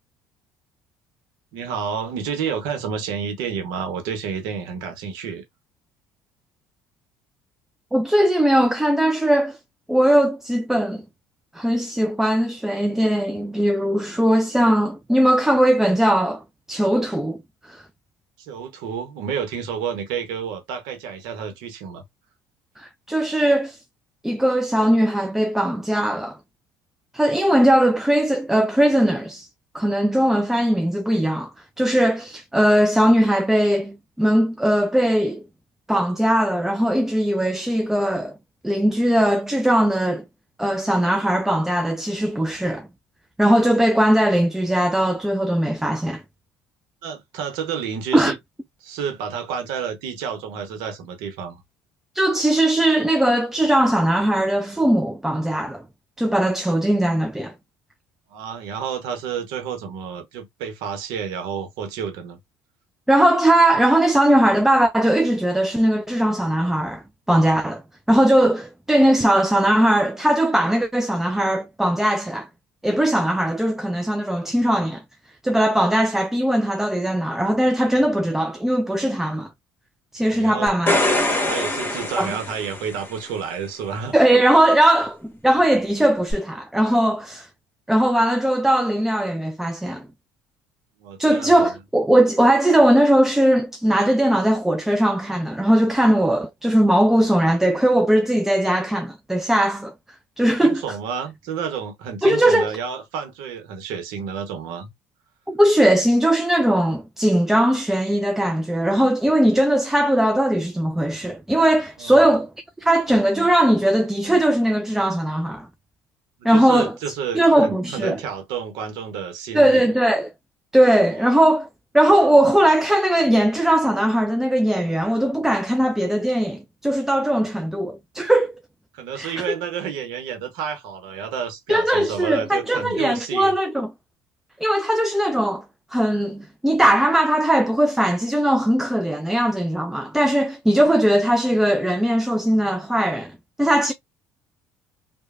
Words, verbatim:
你好，你最近有看什么悬疑电影吗？我对悬疑电影很感兴趣。我最近没有看，但是我有几本很喜欢的悬疑电影，比如说像，你有没有看过一本叫《囚徒》？囚徒我没有听说过，你可以给我大概讲一下它的剧情吗？就是一个小女孩被绑架了，它的英文叫做 prison 呃 prisoners，可能中文翻译名字不一样。就是呃小女孩被门呃被绑架了，然后一直以为是一个邻居的智障的呃小男孩儿绑架的，其实不是，然后就被关在邻居家，到最后都没发现。那他这个邻居是是把他关在了地窖中，还是在什么地方？就其实是那个智障小男孩儿的父母绑架的，就把他囚禁在那边。啊？然后他是最后怎么就被发现，然后获救的呢？然后他，然后那小女孩的爸爸就一直觉得是那个智障小男孩绑架的，然后就对那个小小男孩他就把那个小男孩绑架起来，也不是小男孩了，就是可能像那种青少年，就把他绑架起来，逼问他到底在哪儿。然后，但是他真的不知道，因为不是他嘛，其实是然后他爸妈。他也是智障，然后他也回答不出来，是吧？对，然后，然后，然后也的确不是他，然后，然后完了之后到临了也没发现。哦，这就就样子。我我我还记得我那时候是拿着电脑在火车上看的，然后就看得我就是毛骨悚然，得亏我不是自己在家看的，得吓死。就是 惊悚吗？是那种很不是就是惊悚的，要犯罪很血腥的那种吗？不血腥，就是那种紧张悬疑的感觉。然后因为你真的猜不到到底是怎么回事，因为所有哦，因为它整个就让你觉得的确就是那个智障小男孩儿，然就是后就是最后很很能不是。挑动观众的心对对理。对对，然后然后我后来看那个演智障小男孩的那个演员，我都不敢看他别的电影，就是到这种程度，可能是因为那个演员演的太好了，然后他的表真的情什么的是他真的就很用演出了心。那种，因为他就是那种很你打他骂他，他也不会反击，就那种很可怜的样子，你知道吗？但是你就会觉得他是一个人面兽心的坏人，但他其实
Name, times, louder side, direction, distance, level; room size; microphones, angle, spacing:
voice 1, 1.5-5.4 18.4-22.0 47.0-48.4 48.8-51.6 58.3-62.4 80.2-80.7 81.5-84.1 91.0-91.7 100.4-104.9 112.0-112.3 116.4-119.9 128.9-133.5, right 7 dB, 75° right, 0.9 m, -30 dB
voice 2, 7.9-9.6 9.9-11.0 11.5-16.4 16.7-17.8 22.8-23.8 24.2-26.4 27.1-29.5 29.7-31.5 31.8-35.4 35.9-38.4 38.6-40.2 40.6-42.9 43.4-46.2 48.1-48.4 52.1-55.8 56.2-57.5 63.1-67.8 68.1-72.5 72.8-75.0 75.4-79.5 80.1-81.0 82.2-82.3 84.1-87.5 87.9-90.1 91.2-99.9 100.4-100.8 102.2-102.7 105.5-112.5 112.8-115.7 116.4-116.9 117.3-118.2 119.5-120.3 120.7-121.7 121.9-128.5 129.2-129.5 131.7-133.9 134.6-135.6 135.9-143.9, right 1 dB, 5° right, 0.3 m, -19 dB
sound 1, 80.7-83.2 86.3-86.4, left 1 dB, 25° left, 1.5 m, -23 dB
3.0 x 2.2 x 2.4 m
hypercardioid pair, 70°, 7 cm